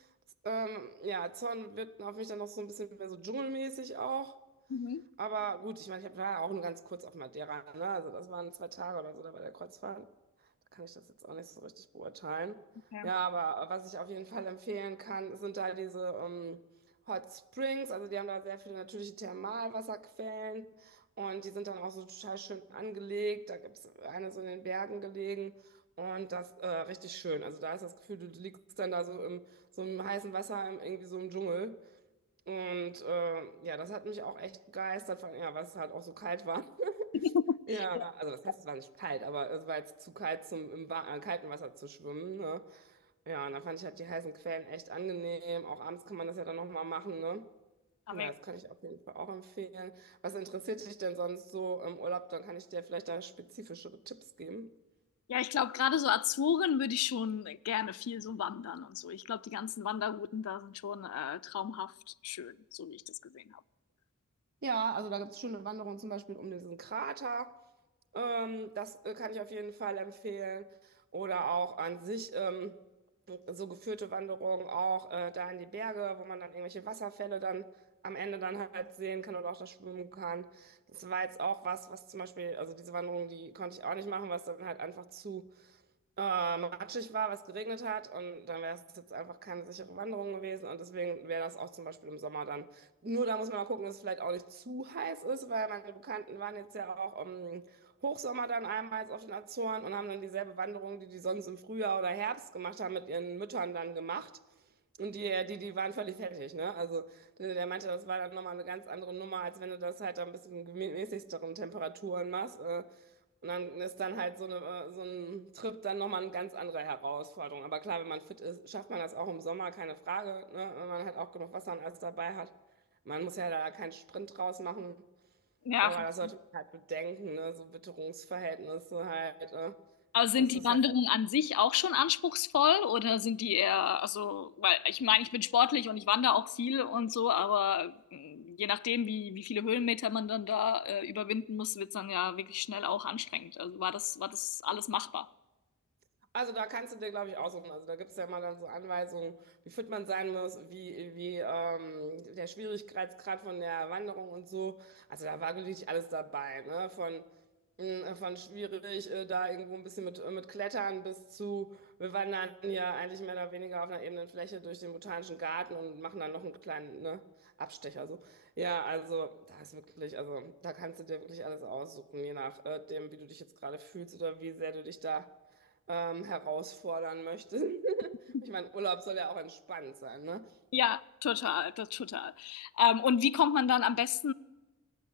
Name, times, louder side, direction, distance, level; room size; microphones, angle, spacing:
voice 1, 0.4-4.4 5.2-10.1 10.7-12.6 13.0-16.7 17.1-25.6 26.0-29.4 29.8-31.8 32.5-37.1 37.7-42.9 43.3-47.5 48.1-54.7 64.6-67.6 68.1-70.7 71.1-72.7 73.3-77.7 78.0-85.5 86.2-104.4 105.0-113.0 113.4-122.5 123.1-125.1 125.8-129.8 130.4-130.9 146.3-157.3 157.8-175.3 175.9-180.5, right 5 dB, 45° right, 0.6 m, -38 dB
voice 2, 4.7-5.0 12.9-13.1 37.2-37.6 37.9-38.1 48.1-48.3 55.3-61.9 62.2-62.5 62.8-63.0 63.3-63.4 125.7-126.0 130.1-145.3 180.7-184.3, left 9 dB, 85° left, 0.4 m, -30 dB
19.0 x 8.2 x 7.1 m
head